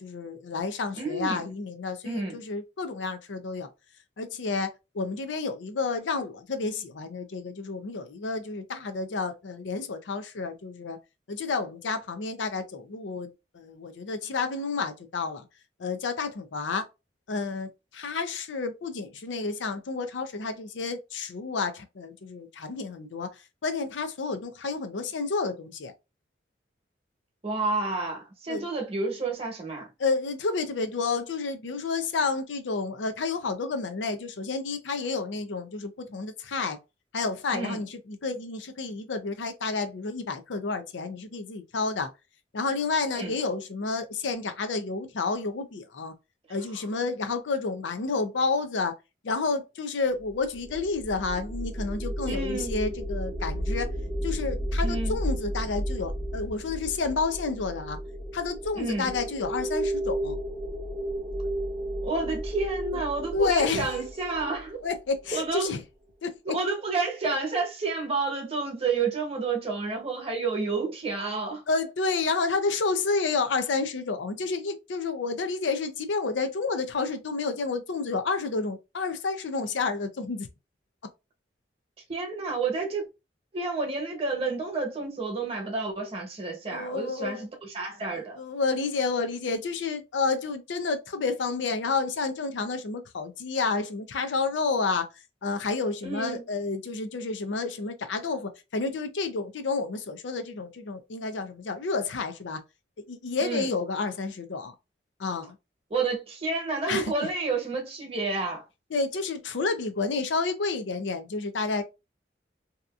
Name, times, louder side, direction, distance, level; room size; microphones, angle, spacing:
voice 1, 0.0-3.7 4.2-4.7 4.9-11.0 11.3-15.5 15.8-16.9 17.3-25.9 28.5-28.7 30.0-36.8 37.1-42.1 42.5-46.1 46.5-48.9 49.2-53.9 54.2-58.0 58.3-60.4 63.3-63.9 64.8-65.8 66.2-66.6 71.7-80.5 86.7-87.5 88.4-95.1 95.4-102.6 103.1-104.7 105.2-105.6 106.9-107.1 108.9-111.8, left 4 dB, 85° left, 0.5 m, -30 dB
voice 2, 1.0-1.4 2.0-2.4 27.4-29.9 37.5-37.8 43.1-43.3 52.3-52.7 54.8-55.2 58.8-59.1 62.0-64.8 65.3-65.7 66.5-71.6 82.1-83.0 83.5-88.4 96.0-96.4 103.4-103.7 105.9-108.6, right 3 dB, 35° right, 0.9 m, -30 dB
sound 1, 50.3-65.5, equal, 10° right, 0.7 m, -33 dB
2.8 x 2.5 x 2.3 m
head